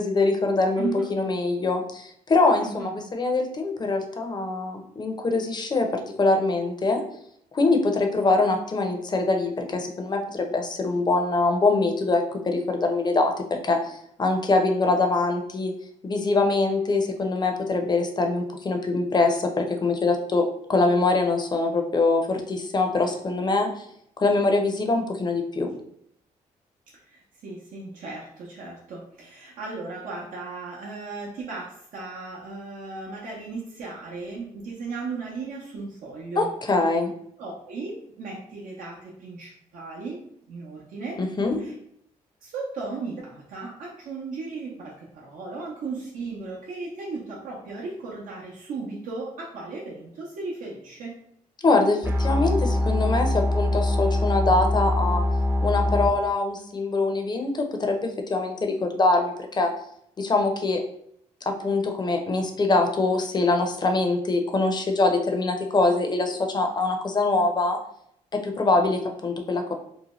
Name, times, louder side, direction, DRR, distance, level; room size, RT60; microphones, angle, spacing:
voice 1, 0.0-7.0 7.5-13.3 13.6-15.7 16.0-20.4 20.7-23.7 24.2-25.7 36.4-37.1 41.2-41.6 51.6-55.2 55.6-59.7 60.2-60.8 61.5-67.8 68.3-69.7, left 3 dB, 30° left, 4 dB, 0.6 m, -23 dB
voice 2, 0.8-1.1 2.6-3.1 27.1-36.5 37.4-40.2 40.5-41.2 41.6-41.7 42.4-51.1, right 4 dB, 70° right, -4 dB, 0.7 m, -36 dB
sound 1, 52.0-56.1, left 1 dB, 15° right, 0.5 m, -23 dB
2.7 x 2.1 x 3.0 m, 0.69 s
supercardioid pair, 65°, 14 cm